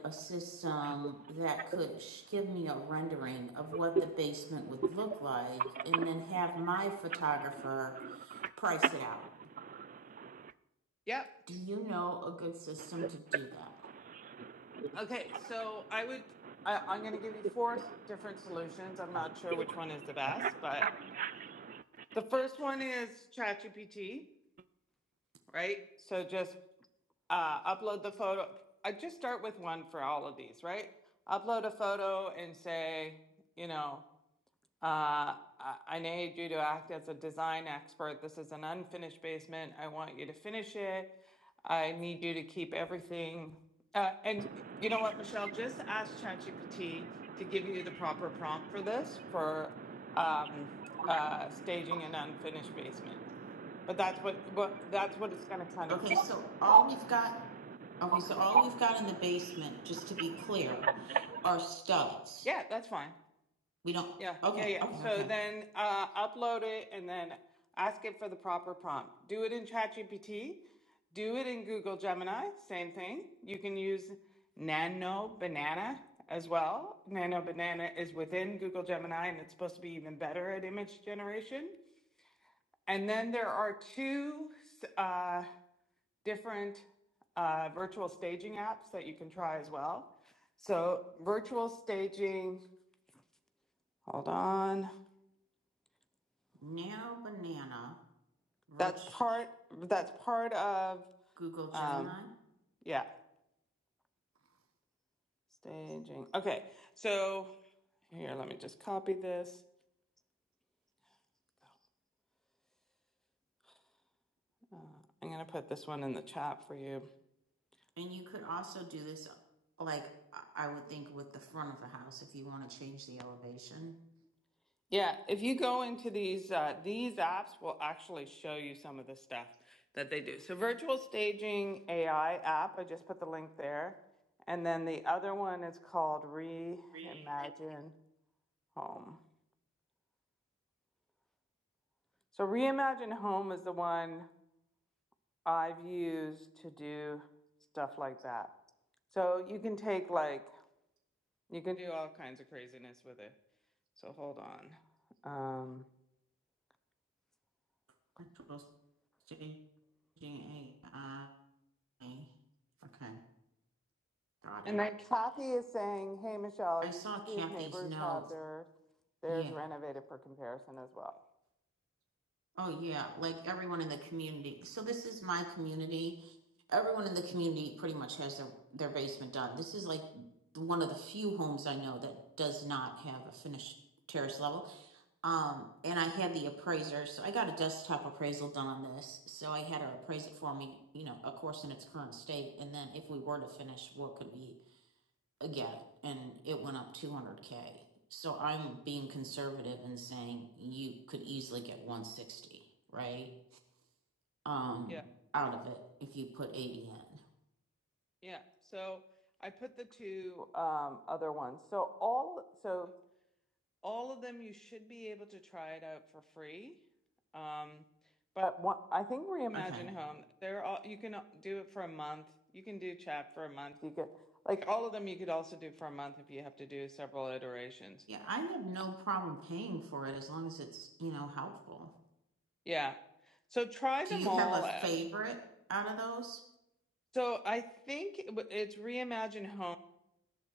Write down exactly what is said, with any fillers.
a system that could give me a rendering of what the basement would look like, and then have my photographer price it out. Yep. Do you know a good system to do that? Okay, so I would, I, I'm going to give you four different solutions. I'm not sure which one is the best, but the first one is ChatGPT, right? So just uh, upload the photo. I just start with one for all of these, right? Upload a photo and say, you know, uh, I need you to act as a design expert. This is an unfinished basement. I want you to finish it. I need you to keep everything. Uh, and you know what, Michelle, just ask ChatGPT to give you the proper prompt for this, for um, uh, staging an unfinished basement. But that's what, what that's what it's going to kind of. Okay, so all we've got. Okay, so all we've got in the basement, just to be clear, are studs. Yeah, that's fine. We don't. Yeah. Okay. Yeah. yeah. Okay, so okay. then uh, upload it and then ask it for the proper prompt. Do it in ChatGPT. Do it in Google Gemini. Same thing. You can use Nano Banana as well. Nano Banana is within Google Gemini, and it's supposed to be even better at image generation. And then there are two uh, different uh, virtual staging apps that you can try as well. So virtual staging, hold on. Nano Banana. That's part, that's part of Google Gemini. Um, yeah. Staging. Okay. So here, let me just copy this. Uh, I'm going to put this one in the chat for you. And you could also do this, like, I would think with the front of the house, if you want to change the elevation. Yeah, if you go into these, uh, these apps will actually show you some of the stuff that they do. So Virtual Staging A I app, I just put the link there. And then the other one is called Reimagine Home. So Reimagine Home is the one I've used to do stuff like that. So you can take like, you can do all kinds of craziness with it. So hold on. Um, okay. Got it. And then Kathy is saying, hey, Michelle, I saw Kathy's note. Their, theirs yeah. renovated for comparison as well. Oh, yeah, like everyone in the community. So this is my community. Everyone in the community pretty much has their, their basement done. This is like one of the few homes I know that does not have a finished terrace level. Um, and I had the appraiser, so I got a desktop appraisal done on this. So I had her appraise it for me, you know, of course, in its current state. And then if we were to finish, what could we get? And it went up two hundred K. So I'm being conservative and saying you could easily get one sixty, right? Um, yeah. Out of it if you put eighty in. Yeah. So I put the two um, other ones. So all so all of them you should be able to try it out for free. Um, but one, I think Reimagine okay. Home. They're all you can do it for a month. You can do chat for a month. You could. Like all of them you could also do for a month if you have to do several iterations. Yeah, I have no problem paying for it as long as it's, you know, helpful. Yeah. So try them all. Do you have a favorite out of those? So I think it's Reimagine Home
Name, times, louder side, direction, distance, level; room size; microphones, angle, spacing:
voice 1, 0.0-9.2 11.5-13.1 13.3-13.5 55.9-57.3 58.0-60.9 61.4-62.5 63.8-64.1 64.4-65.3 96.6-98.0 98.7-98.9 101.4-102.3 118.0-119.3 119.8-123.9 136.9-137.3 158.2-158.6 159.3-159.6 160.2-161.3 162.0-162.3 163.0-163.2 164.4-164.8 166.8-168.2 169.3-169.5 172.6-176.3 176.7-180.2 180.5-183.7 184.1-194.5 195.4-197.8 198.1-202.6 202.9-203.3 204.4-205.0 205.3-207.2 219.5-219.9 228.1-231.9 234.1-235.4 235.7-236.4, right 3 dB, 75° right, 1.1 m, -38 dB
voice 2, 3.7-4.1 4.8-5.0 5.6-6.5 6.8-7.2 7.6-7.7 7.9-8.5 9.2-10.5 12.8-22.1 44.4-61.5, right 6 dB, 35° right, 0.4 m, -38 dB
voice 3, 14.9-16.2 16.6-17.8 18.1-20.9 22.1-24.2 25.5-26.5 27.3-28.5 28.8-30.9 31.3-33.2 33.6-34.0 34.8-41.1 41.6-43.6 43.9-44.5 44.8-47.0 47.4-49.7 50.1-50.7 51.1-53.2 53.9-56.0 62.5-63.1 64.2-67.4 67.8-70.6 71.1-74.2 74.6-76.0 76.3-81.8 82.9-85.6 86.2-86.8 87.4-90.0 90.6-92.6 94.1-95.0 98.8-101.0 101.7-102.2 102.9-103.1 105.6-107.6 108.1-109.5 114.7-117.1 124.9-133.9 134.5-137.9 138.8-139.2 142.3-144.3 145.5-147.3 147.7-148.5 149.2-150.6 151.5-153.3 154.0-154.8 155.2-155.9 164.7-167.0 167.3-168.7 169.2-171.1 204.9-205.0 208.2-208.4 208.7-209.0 209.4-212.9 213.8-216.0 216.4-216.7 217.3-217.8 218.4-222.2 222.5-224.1 224.4-228.0 232.7-233.0 233.5-234.9 237.1-239.8, equal, ahead, 0.6 m, -38 dB
18.0 x 11.0 x 4.6 m
head